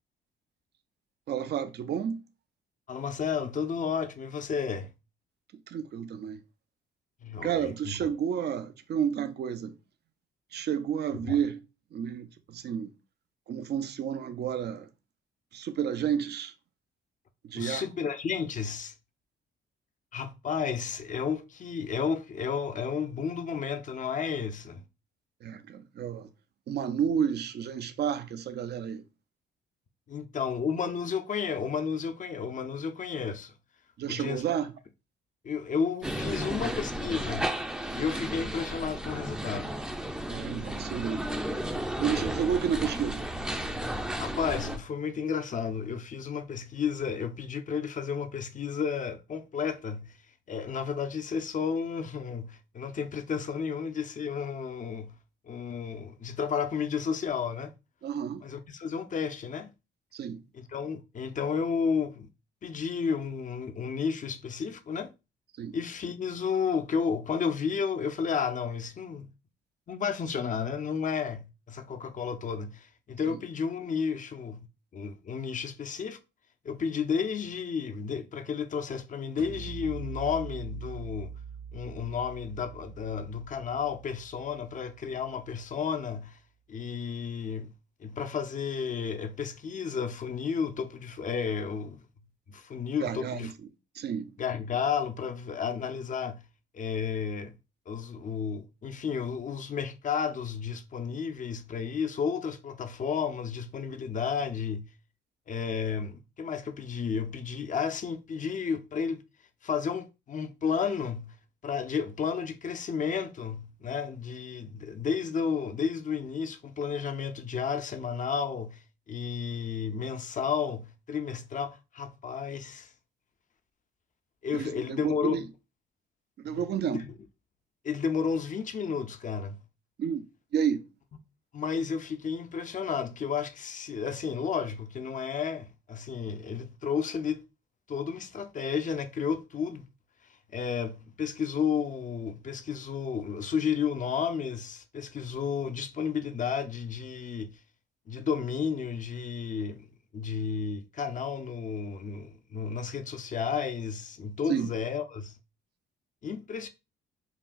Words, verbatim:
Fala, Fábio, tudo bom? Fala, Marcelo, tudo ótimo, e você? Tudo tranquilo também. Cara, Joia, tu que bom. chegou a te perguntar uma coisa. Chegou a ver, né, tipo assim, como funcionam agora superagentes de Os I A? superagentes, rapaz, é o que é o, é o, é o boom do momento, não é isso? É, cara. É o o Manus, o Genspark, essa galera aí. Então, o Manus eu conheço, o Manus eu conheço, o Manus eu conheço. Já O chegou a James, usar? eu, eu fiz uma pesquisa e eu fiquei impressionado com o resultado. Sim. Ele já chegou aqui na pesquisa. Rapaz, foi muito engraçado. Eu fiz uma pesquisa, eu pedi para ele fazer uma pesquisa completa. É, na verdade, isso é só um. Eu não tenho pretensão nenhuma de ser um, um. De trabalhar com mídia social, né? Aham, Mas eu quis fazer um teste, né? sim, Então, então eu pedi um, um nicho específico, né? E sim. fiz o, o que eu. Quando eu vi, eu, eu falei: ah, não, isso não, não vai funcionar, né? Não é essa Coca-Cola toda. Então eu Sim. pedi um nicho, um, um nicho específico. Eu pedi desde para que ele trouxesse para mim desde o nome do um, o nome da, da- do canal, persona, para criar uma persona e, e para fazer é, pesquisa, funil, topo de fu- é, o funil, topo de Gargalo, sim. Sim. gargalo para analisar é, os, o, enfim, o- os mercados disponíveis para isso, outras plataformas, disponibilidade. É, o que mais que eu pedi? Eu pedi, ah, sim, pedi para ele fazer um, um plano para de, plano de crescimento, né, de, de- desde o, desde o início, com planejamento diário, semanal e mensal, trimestral. Rapaz, eu- Isso ele levou demorou ele. Levou quanto tempo? Ele demorou uns vinte minutos, cara. Hum, e aí? Mas eu fiquei impressionado, que eu acho que, se- assim, lógico que não é, assim, ele trouxe ali toda uma estratégia, né? Criou tudo, é, pesquisou, pesquisou, sugeriu nomes, pesquisou disponibilidade de, de domínio, de, de canal no, no- no- nas redes sociais, em todas Sim. elas.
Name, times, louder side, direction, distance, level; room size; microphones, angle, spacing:
voice 1, 1.3-2.2 5.7-6.4 7.4-9.7 10.5-11.6 11.9-12.9 13.5-14.9 15.5-16.5 17.4-17.8 25.4-26.3 26.7-29.0 34.0-34.7 40.3-41.2 42.0-43.3 58.0-58.4 60.1-60.4 65.6-65.8 73.3-73.4 93.0-93.5 94.0-94.3 124.5-125.4 126.4-127.0 130.0-130.2 130.5-130.8 154.5-154.7, right 8 dB, 55° right, 0.6 m, -31 dB
voice 2, 2.9-4.9 7.2-8.0 11.2-11.4 17.6-18.9 20.1-24.8 30.1-33.5 34.1-34.4 35.4-37.5 37.9-39.7 42.1-42.3 44.2-50.1 50.5-55.1 55.4-57.7 58.4-59.7 60.5-62.3 62.6-65.1 65.7-69.3 69.9-74.7 74.9-76.2 76.6-81.3 81.7-86.4 86.7-87.7 88.0-92.0 92.5-93.5 94.4-96.4 96.7-97.5 97.9-104.9 105.5-109.2 109.6-111.3 111.6-118.8 119.1-122.9 124.4-125.4 126.5-127.1 127.8-129.6 131.5-137.4 137.9-139.8 140.5-147.6 148.1-149.9 150.1-155.4 156.2-156.7, left 6 dB, 40° left, 0.6 m, -32 dB
Seven Sisters - Underground station (waiting for train), 36.0-44.8, equal, 5° right, 0.5 m, -33 dB
sound 1, 79.4-85.0, right 6 dB, 75° right, 1.8 m, -43 dB
5.8 x 2.3 x 2.4 m
cardioid pair, 90°, 20 cm